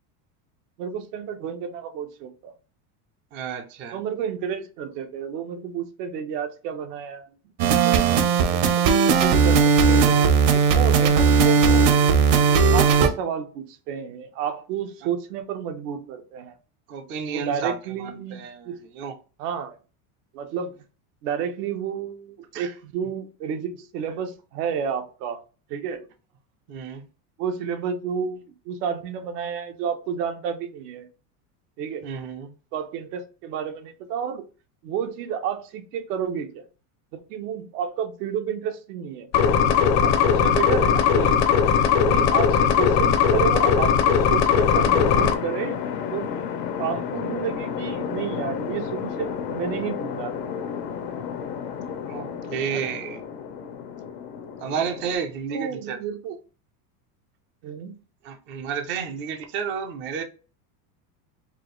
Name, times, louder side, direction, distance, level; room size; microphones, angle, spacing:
voice 1, 0.8-2.5 3.9-7.3 7.7-11.9 12.7-16.6 17.3-18.8 19.4-19.8 20.3-20.8 21.2-25.4 25.7-26.1 27.4-31.1 31.8-32.1 32.7-34.4 34.8-36.6 37.1-39.3 40.0-41.4 42.0-45.8 46.1-46.3 46.8-50.4 52.7-52.9 55.5-56.4 57.6-58.0, right 7 dB, 80° right, 1.1 m, -31 dB
voice 2, 3.3-4.0 16.9-19.2 22.5-22.7 26.7-27.0 32.0-32.5 52.1-53.2 54.6-56.0 58.2-60.2, right 6 dB, 25° right, 0.4 m, -31 dB
sound 1, 7.6-13.1, right 6 dB, 45° right, 0.8 m, -17 dB
sound 2, 39.3-45.3, left 7 dB, 35° left, 0.5 m, -19 dB
sound 3, 44.7-55.2, left 7 dB, 85° left, 1.1 m, -32 dB
4.7 x 2.4 x 3.1 m
supercardioid pair, 150°, 48 cm